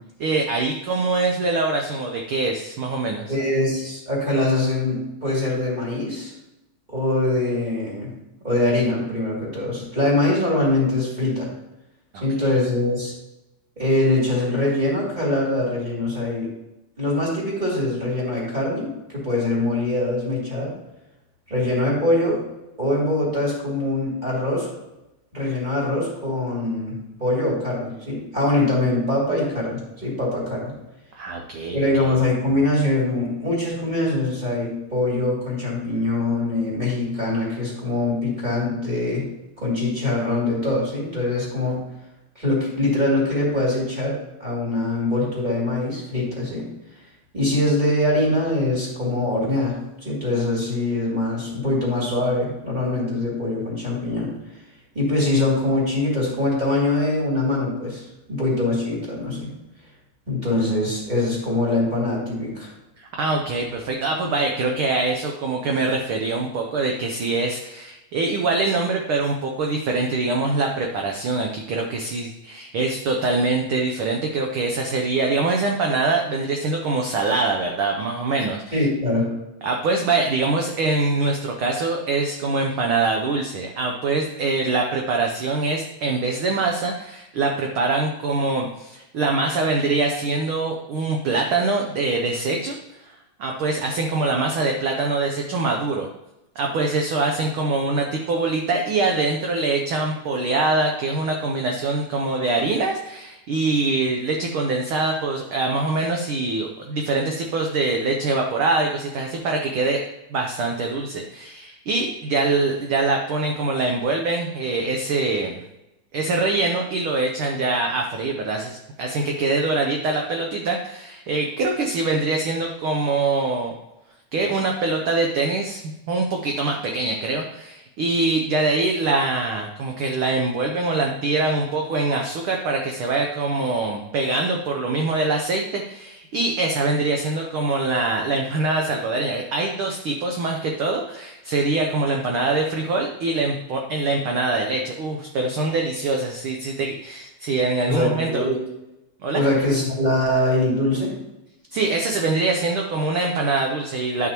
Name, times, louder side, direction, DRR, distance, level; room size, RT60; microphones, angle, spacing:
voice 1, 0.2-3.3 12.1-12.6 31.2-32.1 63.0-78.9 79.6-92.8 93.0-93.1 93.4-96.1 96.5-110.0 110.3-115.6 116.1-123.7 124.3-148.5 149.2-149.4 151.7-154.3, right 3 dB, 80° right, 2 dB, 1.1 m, -24 dB
voice 2, 3.3-6.3 6.9-8.1 8.4-11.5 12.2-13.1 13.8-16.5 17.0-20.7 21.5-22.4 22.8-24.7 25.3-30.7 31.7-39.2 39.6-41.8 42.3-46.6 47.3-54.3 54.9-59.5 60.3-62.7 78.7-79.3 147.9-148.5 149.3-151.1, left 2 dB, 15° right, -5 dB, 2.8 m, -23 dB
11.0 x 6.0 x 3.0 m, 0.94 s
omnidirectional pair, 3.4 m